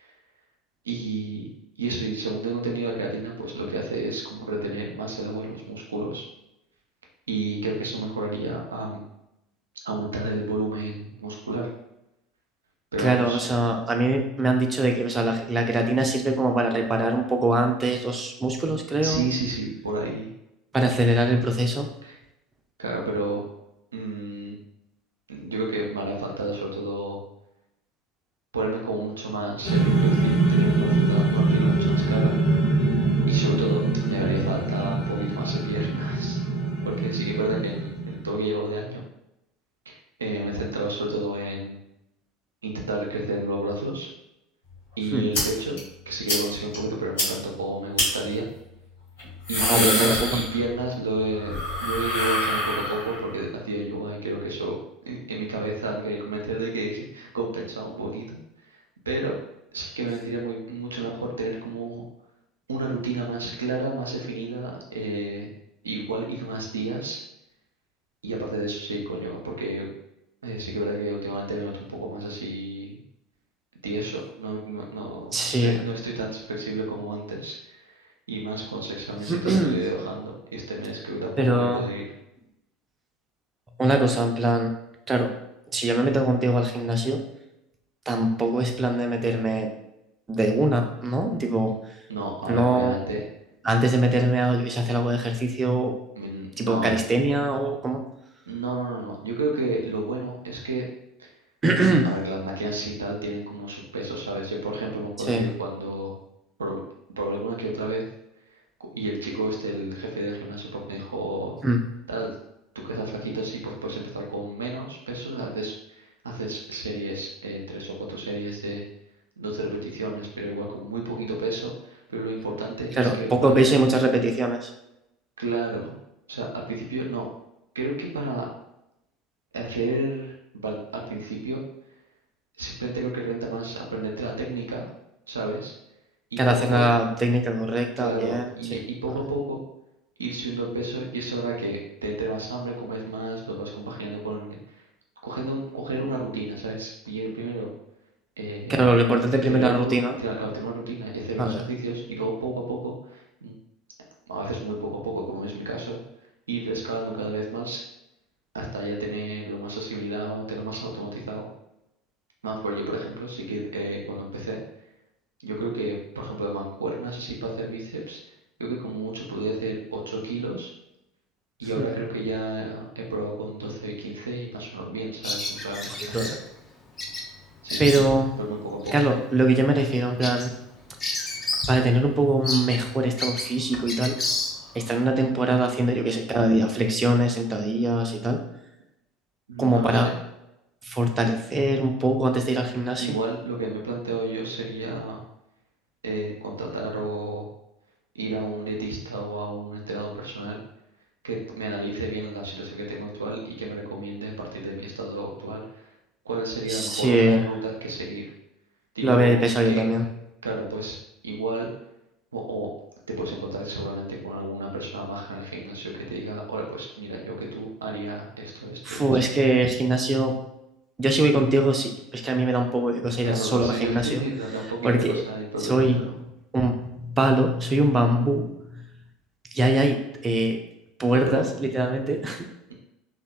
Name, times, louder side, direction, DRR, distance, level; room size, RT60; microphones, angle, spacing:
voice 1, 0.8-1.5 1.8-6.3 7.3-9.0 9.8-11.7 12.9-13.4 19.0-20.3 22.0-22.2 22.8-23.4 23.9-24.6 25.3-27.2 28.5-32.3 33.3-36.4 36.8-39.0 39.9-41.8 42.6-44.1 45.0-48.5 49.5-54.8 55.0-58.4 59.1-59.4 59.7-62.0 62.7-65.5 65.8-67.2 68.2-69.9 70.4-73.0 73.8-82.1 92.1-93.2 96.2-97.0 98.5-100.8 101.2-101.3 102.0-106.2 106.6-106.8 107.2-108.0 108.9-111.6 112.1-112.4 112.8-118.8 119.4-123.7 125.4-126.0 126.3-127.3 127.7-128.4 129.5-130.3 130.6-131.6 132.6-134.9 135.3-135.7 136.3-136.8 138.0-139.6 140.2-144.6 145.2-147.7 148.4-148.7 149.5-153.5 154.3-156.0 156.5-157.8 158.5-161.5 162.4-164.6 165.4-168.2 168.6-170.7 171.6-176.3 177.6-178.1 178.4-178.9 189.5-190.2 193.0-195.2 196.0-197.5 198.1-200.6 201.2-205.9 206.3-208.3 208.9-209.8 210.4-211.0 211.2-211.7 212.3-212.7 213.1-219.2 223.2-226.1 231.1-231.4, right 2 dB, 90° right, 2 dB, 0.4 m, -31 dB
voice 2, 13.0-19.3 20.7-21.9 45.1-45.3 49.7-50.4 75.3-75.8 79.3-79.8 81.4-81.9 83.8-84.7 85.1-85.3 85.7-87.2 88.1-89.7 90.3-91.7 92.5-92.9 93.6-96.0 96.6-98.0 101.6-102.1 105.3-105.5 111.6-111.8 123.0-124.7 136.4-138.8 148.7-150.2 151.4-151.6 171.8-171.9 175.9-176.4 177.8-178.3 178.9-180.5 181.7-184.2 184.7-188.4 189.6-190.1 190.8-193.2 206.7-207.4 209.0-210.0 218.8-220.3 221.0-224.2 224.8-225.1 225.6-226.0 226.5-228.8 229.5-230.6 231.0-232.4, right 1 dB, 25° right, 3 dB, 0.4 m, -23 dB
sound 1, 29.6-38.3, right 3 dB, 50° left, 0.9 m, -23 dB
sound 2, 45.3-45.4 45.8-45.9 46.3-46.4 46.7-46.8 47.2-47.3 48.0-48.1 49.2-50.9 51.2-53.3, left 1 dB, 85° left, 1.0 m, -25 dB
Bird vocalization bird call bird song, 175.2-176.4 177.0-177.3 177.5-178.3 178.8-179.0 179.5-179.6 179.9-181.8 182.0-182.1 182.4-184.9, left 2 dB, 30° left, 0.5 m, -30 dB
2.7 x 2.1 x 2.3 m, 0.85 s
hypercardioid pair, 75°, 0 cm